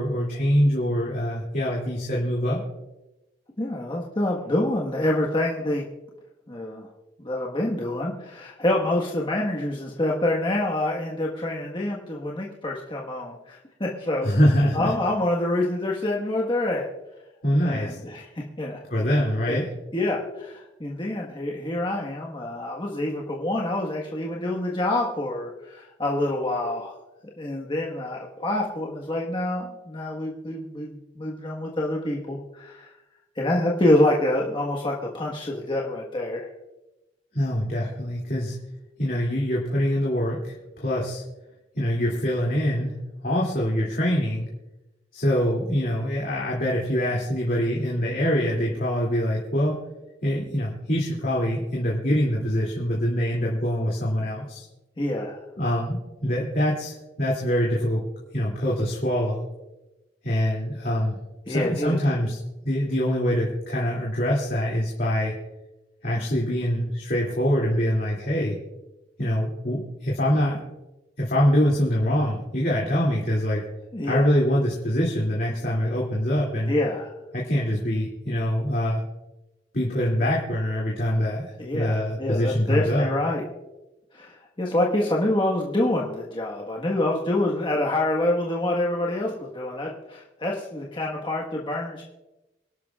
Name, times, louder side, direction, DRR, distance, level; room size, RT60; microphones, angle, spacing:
voice 1, 0.0-2.6 14.2-14.9 17.4-18.0 18.9-19.7 37.3-38.6 39.0-41.2 41.7-43.0 43.2-44.5 45.1-49.8 50.2-54.7 55.6-58.0 58.3-59.4 60.2-61.2 61.5-65.3 66.0-68.6 69.2-70.6 71.2-73.6 74.0-76.7 77.3-79.0 79.7-83.1, equal, 55° left, -4 dB, 2.7 m, -24 dB
voice 2, 3.6-5.8 6.5-6.9 7.2-14.3 14.7-16.9 17.6-18.2 18.6-18.8 19.5-19.6 19.9-27.0 27.4-32.9 33.3-36.5 55.0-55.4 61.5-62.0 73.9-74.3 76.7-77.1 81.6-83.4 84.1-92.0, left 1 dB, 30° left, -2 dB, 1.5 m, -26 dB
26.0 x 12.0 x 2.4 m, 1.0 s
head